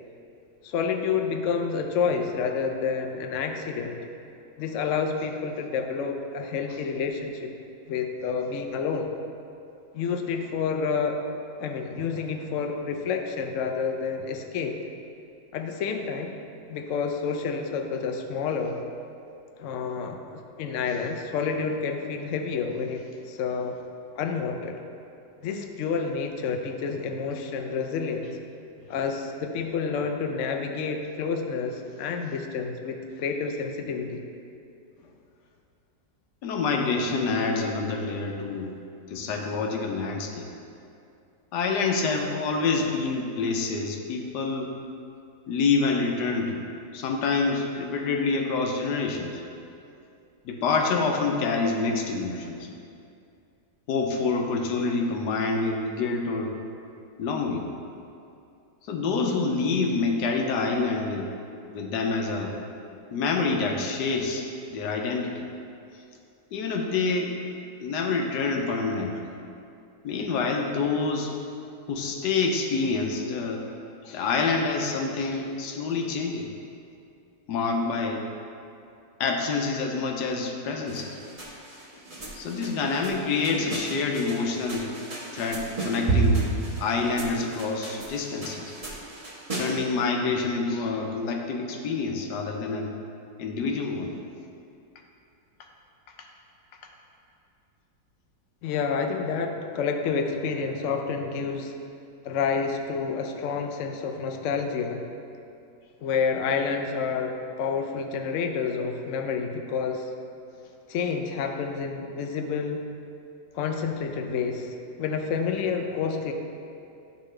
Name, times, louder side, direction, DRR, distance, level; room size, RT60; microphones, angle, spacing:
voice 1, 0.6-4.0 4.6-7.5 7.9-9.1 9.9-11.3 11.6-14.8 15.5-16.3 16.7-18.8 19.6-23.8 24.2-24.8 25.4-28.3 28.9-34.2 98.6-101.7 102.2-105.1 106.0-110.1 110.9-112.8 113.5-116.3, left 5 dB, 90° left, 4 dB, 0.6 m, -29 dB
voice 2, 36.4-38.8 39.1-40.5 41.5-44.7 45.5-46.6 46.9-49.4 50.4-52.7 53.9-56.5 57.2-57.7 58.9-61.3 61.7-62.5 63.1-64.4 64.7-65.3 66.5-67.3 67.8-69.2 70.0-71.3 71.9-73.6 74.0-76.5 77.5-78.2 79.2-81.1 82.4-84.9 85.3-86.4 86.8-88.6 89.6-93.0 93.4-94.1, left 4 dB, 70° left, 2 dB, 1.2 m, -27 dB
brush-loop, 80.9-89.9, right 3 dB, 30° right, 0.8 m, -32 dB
11.5 x 4.1 x 3.2 m, 2.6 s
omnidirectional pair, 2.0 m